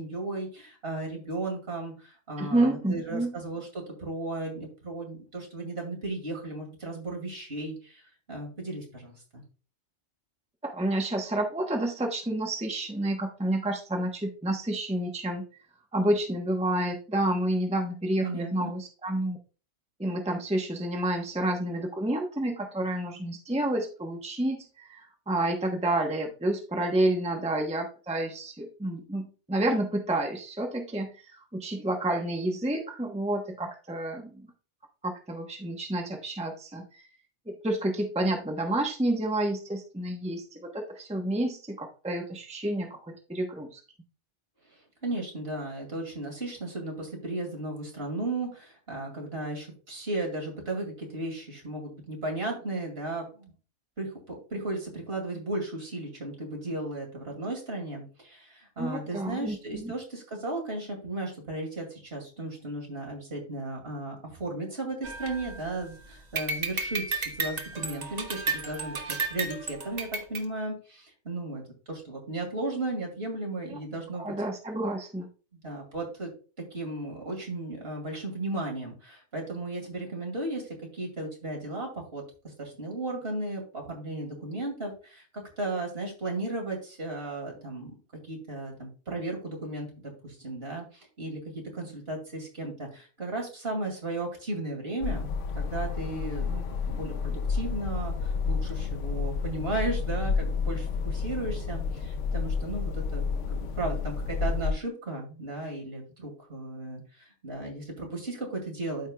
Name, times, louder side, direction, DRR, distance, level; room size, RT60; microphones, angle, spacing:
voice 1, 0.0-8.0 8.3-9.4 18.2-18.7 45.0-53.5 54.0-71.6 71.9-74.2 75.5-76.3 76.7-80.6 80.9-82.2 82.6-85.2 85.6-87.9 88.3-95.3 95.5-109.1, right 2 dB, 55° right, 0 dB, 2.7 m, -35 dB
voice 2, 2.4-3.3 10.6-15.5 15.9-19.4 20.0-34.5 35.0-37.0 37.5-43.8 58.8-59.9 74.2-75.3, right 1 dB, 5° right, 2 dB, 0.9 m, -29 dB
sound 1, 65.0-65.9 66.4-70.4, right 4 dB, 40° right, 0.9 m, -33 dB
sound 2, 95.0-104.7, left 5 dB, 85° left, 1.0 m, -30 dB
13.0 x 4.6 x 2.3 m, 0.36 s
omnidirectional pair, 1.2 m